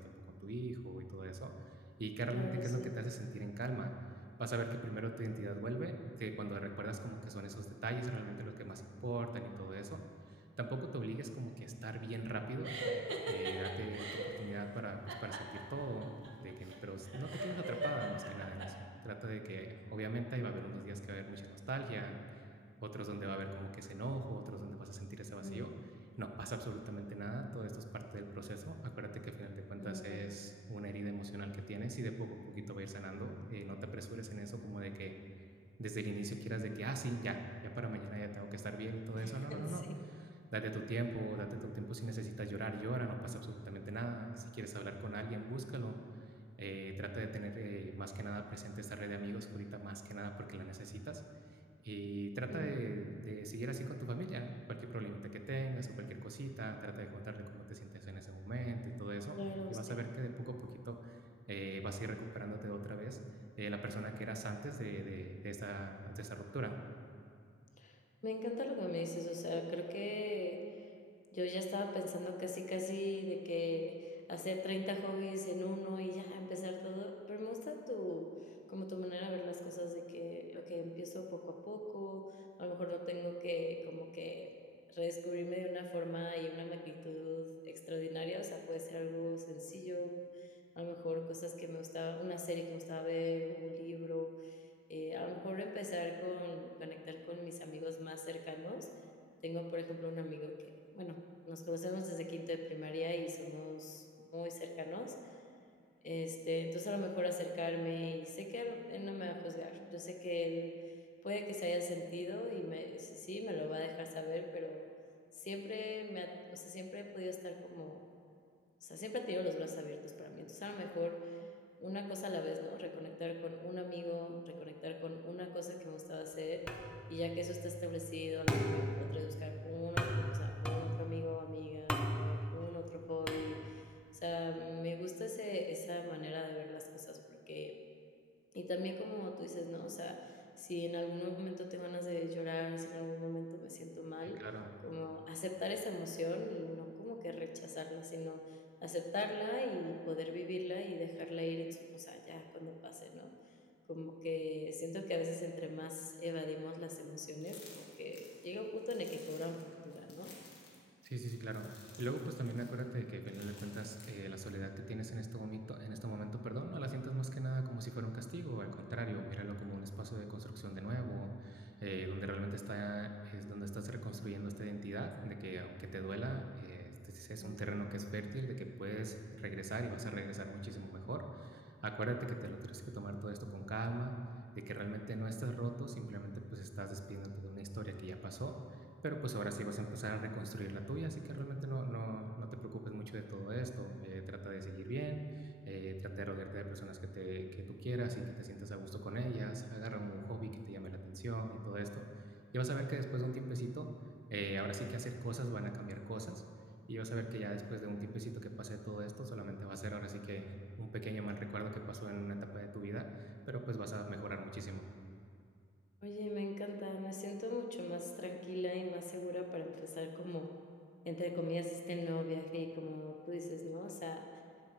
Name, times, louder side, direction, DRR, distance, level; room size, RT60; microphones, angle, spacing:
voice 1, 0.0-3.9 4.4-10.0 10.6-12.7 13.3-18.7 19.0-22.2 22.8-25.7 26.2-35.1 35.8-39.9 40.5-46.0 46.6-51.2 51.8-59.4 59.7-61.2 61.5-63.2 63.6-66.8 144.2-144.7 161.0-184.2 184.5-188.6 189.0-202.0 202.5-203.9 204.3-206.4 206.9-214.9, right 2 dB, 55° right, 7 dB, 0.8 m, -41 dB
voice 2, 2.3-2.9 25.4-25.7 29.8-30.2 39.2-40.0 52.5-52.7 59.3-60.0 67.8-70.6 71.3-82.2 82.6-84.5 84.9-90.1 90.8-94.6 94.9-98.9 99.4-101.2 101.5-104.0 104.3-105.1 106.0-110.8 111.2-114.9 115.4-118.0 118.8-121.4 121.8-126.6 127.1-133.9 134.2-137.2 137.5-137.7 138.5-144.4 144.8-153.3 153.9-160.3 177.4-177.6 216.0-220.5 221.0-224.2, left 1 dB, 40° left, 5 dB, 0.9 m, -41 dB
sound 1, 12.6-14.4 15.1-18.7, right 2 dB, 80° right, 1.2 m, -41 dB
sound 2, 126.7-134.0, equal, 5° left, 0.7 m, -39 dB
sound 3, 157.4-164.5, left 3 dB, 55° left, 2.2 m, -57 dB
12.0 x 10.5 x 4.6 m, 2.2 s
head